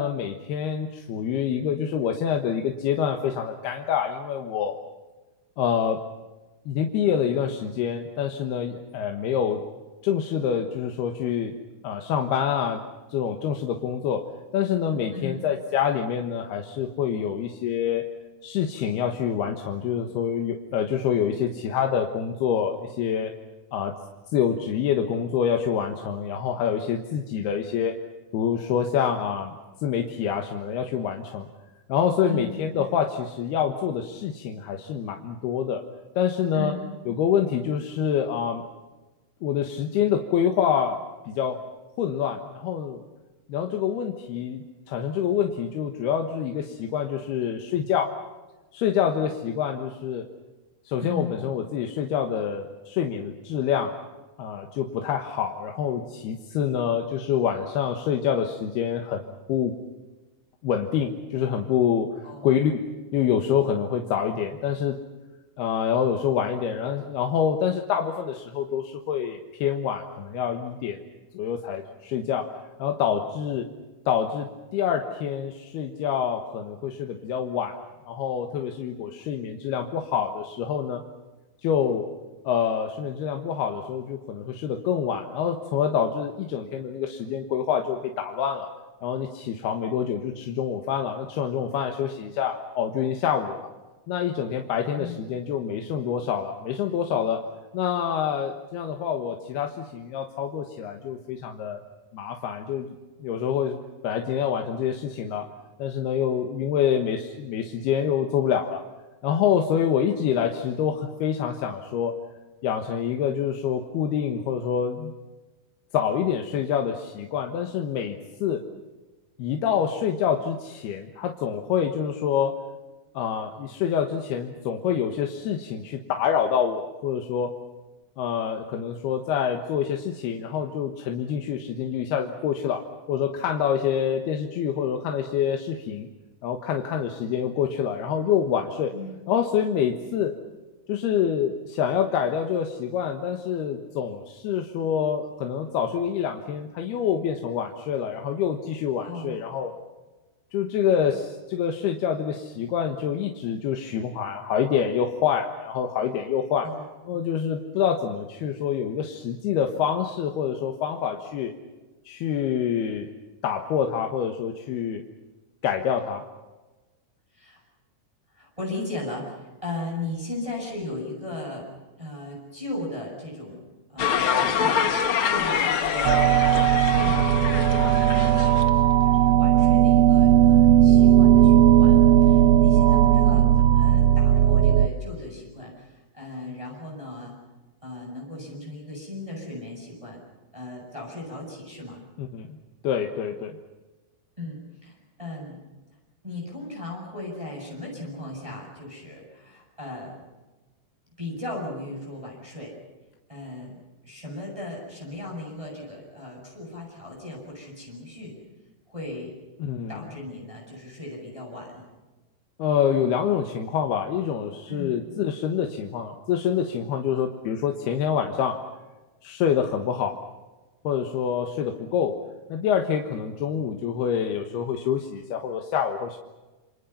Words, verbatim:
每天处于一个就是我现在的一个阶段非常的尴尬，因为我呃已经毕业了一段时间，但是呢呃没有正式的就是说去啊、呃、上班啊这种正式的工作，但是呢每天在家里面呢还是会有一些事情要去完成，就是说有呃就是说有一些其他的工作，一些啊、呃、自由职业的工作要去完成，然后还有一些自己的一些比如说像啊自媒体啊什么的要去完成，然后所以每天的话其实要做的事情还是蛮多的，但是呢有个问题就是啊、呃、我的时间的规划比较混乱，然后然后这个问题产生这个问题就主要就是一个习惯，就是睡觉睡觉这个习惯，就是首先我本身我自己睡觉的睡眠的质量啊、呃、就不太好，然后其次呢就是晚上睡觉的时间很不稳定，就是很不规律，就有时候可能会早一点，但是啊、呃、然后有时候晚一点，然后然后但是大部分的时候都是会偏晚，可能要一点左右才睡觉，然后导致导致第二天睡觉可能会睡得比较晚，然后特别是如果睡眠质量不好的时候呢，就呃睡眠质量不好的时候就可能会睡得更晚，然后从而导致一整天的那个时间规划就被打乱了，然后你起床没多久就吃中午饭了，那吃完中午饭休息一下，哦就已经下午了，那一整天白天的时间就没剩多少了，没剩多少了，那这样的话我其他事情要操作起来就非常的麻烦，就有时候会本来今天要完成这些事情的，但是呢又因为没时没时间又做不了了，然后所以我一直以来其实都非常想说养成一个就是说固定或者说早一点睡觉的习惯，但是每次一到睡觉之前，它总会就是说啊、呃，一睡觉之前总会有些事情去打扰到我，或者说呃，可能说在做一些事情，然后就沉迷进去，时间就一下子过去了，或者说看到一些电视剧，或者说看到一些视频，然后看着看着时间又过去了，然后又晚睡，然后所以每次就是想要改掉这个习惯，但是总是说可能早睡个一两天，它又变成晚睡了，然后又继续晚睡，然后就这个这个睡觉这个习惯就一直就循环，好一点又坏，然后好一点又坏，然后就是不知道怎么去说有一个实际的方式或者说方法去去打破它，或者说去改掉它。我理解了，呃，你现在是有一个呃旧的这种呃。早睡早起是吗？嗯嗯，对对对。嗯嗯，你通常会在什么情况下，就是呃比较容易说晚睡？呃，什么的什么样的一个这个呃触发条件或者是情绪会导致你呢，就是睡得比较晚？呃，有两种情况吧，一种是嗯自身的情况，自身的情况就是说，比如说前一天晚上睡得很不好，或者说睡得不够，那第二天可能中午就会有时候会休息一下，或者下午会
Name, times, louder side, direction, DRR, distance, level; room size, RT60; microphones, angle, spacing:
voice 1, 0.0-4.7 5.6-6.0 6.7-9.6 10.0-11.5 11.8-12.8 13.1-14.2 14.5-18.1 18.4-23.3 23.7-23.9 24.3-28.0 28.3-29.5 29.8-31.5 31.9-35.8 36.2-36.7 37.1-38.6 39.4-41.0 41.3-41.6 42.0-43.0 43.5-48.1 48.7-50.3 50.9-53.9 54.4-59.2 59.5-59.7 60.6-62.1 62.4-62.8 63.1-65.0 65.6-71.0 71.3-72.5 72.8-73.7 74.1-77.8 78.1-81.0 81.6-82.1 82.4-88.7 89.0-93.7 94.1-97.4 97.7-101.8 102.1-102.9 103.2-103.8 104.0-105.5 105.8-108.8 109.2-112.2 112.6-115.1 115.9-118.6 119.4-122.6 123.1-127.5 128.2-136.1 136.4-138.9 139.3-140.3 140.9-149.7 150.5-156.7 157.1-161.5 162.1-163.1 163.4-165.0 165.6-166.2 192.2-192.6 192.8-193.6 209.6-210.0 212.6-218.6 219.2-220.2 220.8-222.2 222.5-226.2, left 8 dB, 85° left, 3 dB, 3.4 m, -26 dB
voice 2, 51.0-51.3 62.2-62.5 94.9-95.2 138.9-139.2 149.0-149.3 156.6-156.8 167.3-167.6 168.3-173.6 173.9-174.8 175.3-176.3 176.6-178.8 179.4-187.3 187.8-190.2 190.5-192.0 194.4-195.6 196.2-200.2 201.2-202.7 203.3-203.7 204.0-208.3 208.9-209.3 209.9-211.9 214.7-214.9, left 2 dB, 5° right, -2 dB, 7.5 m, -36 dB
sound 1, 174.0-178.7, left 7 dB, 60° left, 1.4 m, -25 dB
sound 2, 176.0-184.9, right 11 dB, 75° right, 2.6 m, -17 dB
28.5 x 27.5 x 5.8 m, 1.2 s
omnidirectional pair, 4.5 m